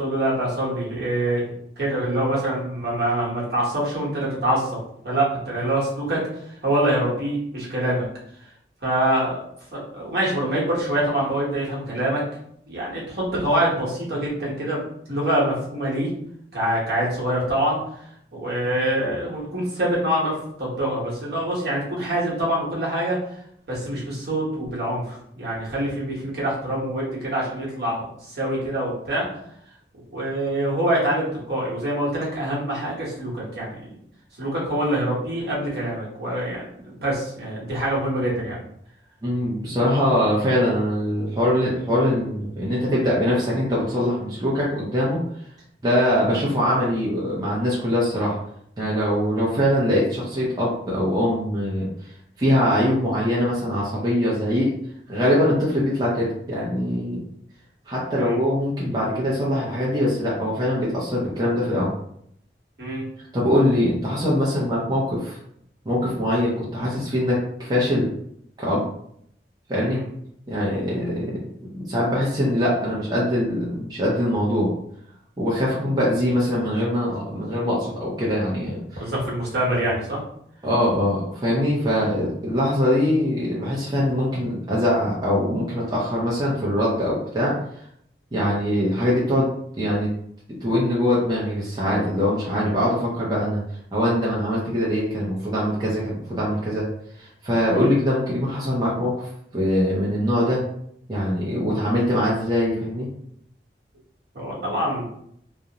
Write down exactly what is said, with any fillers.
لا تعصب لي إيه كده، اللي هو مثلا ما, ما, ما تتعصبش وانت اللي تتعصب، لا انت اللي هو سلوكك هو اللي هيربيه مش كلامك. ف... ف... ماشي لما يكبر شويه طبعا هو يبدا يفهم كلامك، يعني تحط قواعد بسيطه جدا كده، لغه مفهومه ليه كع- كعيل صغير طبعا، و... وتكون ثابت نوعا ما في تطبيقها. بس ده بص يعني تكون حازم طبعا وكل حاجه، بس مش بالصوت وبالعنف. يعني خلي في في كده احترام وود كده عشان يطلع سوي كده وبتاع، وهو يتعلم تلقائي. وزي ما قلت لك اهم حاجه سلوكك، يعني سلوكك هو اللي هيربيه قبل كلامك، ويعني بس يعني دي حاجه مهمه جدا يعني. مم، بصراحة فعلا أنا الحوار الحوار إن إن أنت تبدأ بنفسك أنت وتصلح من سلوكك قدامه، ده بشوفه عملي مع الناس كلها الصراحة. يعني لو لو فعلا لقيت شخصية أب أو أم فيها عيوب معينة مثلا عصبية زعيق، غالبا الطفل بيطلع كده يعني. حتى لو مم. هو ممكن بعد كده يصلح الحاجات دي، بس لأ هو فعلا بيتأثر بالكلام ده في الأول. مم. طب قول لي أنت، حصل مثلا معاك موقف موقف معين كنت حاسس فيه إنك فاشل كأب؟ فاهمني؟ مم. يعني ساعات بحس ان لا انا مش قد ال- مش قد الموضوع، وبخاف اكون باذيه مثلا من غير ما من غير ما اقصد او كده يعني. قصدك في المستقبل يعني، صح؟ اه اه فاهمني. فاللحظه دي بحس فيها ان ممكن ازعق او ممكن اتاخر مثلا في الرد او بتاع. يعني الحاجه دي بتقعد يعني تون جوه دماغي بالساعات، اللي هو مش عارف اقعد افكر بقى انا او اندم انا عملت كده ليه، كان المفروض اعمل كذا، كان المفروض اعمل كذا. فقول لي كده، ممكن يكون حصل معاك موقف آه، من النوع ده يعني، واتعاملت معاه ازاي؟ فاهمني؟ هو طبعا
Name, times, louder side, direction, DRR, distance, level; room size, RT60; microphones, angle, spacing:
voice 1, 0.0-1.4 1.8-4.8 5.0-6.2 6.6-8.1 8.8-9.4 9.7-12.2 12.7-14.8 15.1-16.1 16.5-17.8 18.3-23.2 23.7-29.3 30.1-33.9 34.4-38.6 58.2-58.4 62.8-63.0 69.9-70.0 79.0-80.2 81.8-81.9 88.3-88.5 97.7-98.0 104.3-105.0, right 1 dB, 65° right, -5 dB, 1.0 m, -25 dB
voice 2, 39.2-45.2 45.8-48.4 48.8-51.9 52.4-54.7 55.1-57.2 57.9-61.9 63.3-65.4 65.9-68.1 68.6-68.8 69.7-70.0 70.5-71.4 71.7-74.7 75.4-79.1 80.6-87.5 88.3-89.5 89.8-90.1 90.6-93.6 93.9-96.9 97.2-100.6 101.1-103.1, left 1 dB, 25° right, -7 dB, 0.5 m, -22 dB
2.4 x 2.0 x 2.8 m, 0.70 s
head